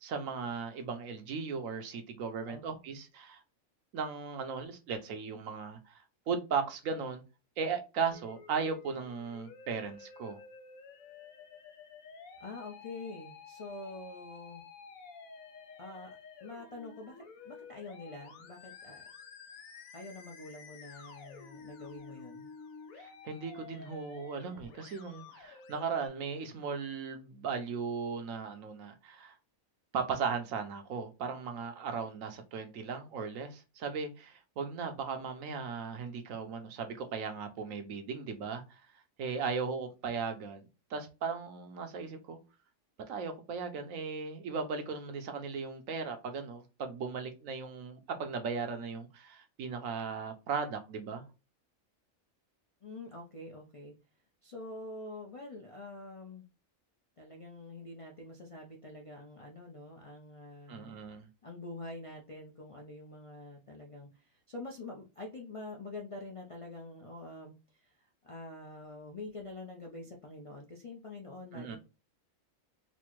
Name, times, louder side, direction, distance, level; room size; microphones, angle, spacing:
voice 1, 0.0-3.4 3.9-7.2 7.6-10.4 22.9-29.4 29.9-38.8 39.2-40.6 40.9-42.4 43.1-51.2 60.7-61.3 71.5-71.8, right 5 dB, 80° right, 1.1 m, -37 dB
Musical instrument, 8.1-26.1, left 5 dB, 85° left, 1.1 m, -51 dB
voice 2, 12.4-14.6 15.8-19.0 19.9-22.5 52.8-53.9 54.4-56.5 57.2-61.0 61.4-71.8, left 2 dB, 50° left, 0.4 m, -46 dB
4.2 x 2.1 x 3.0 m
omnidirectional pair, 1.4 m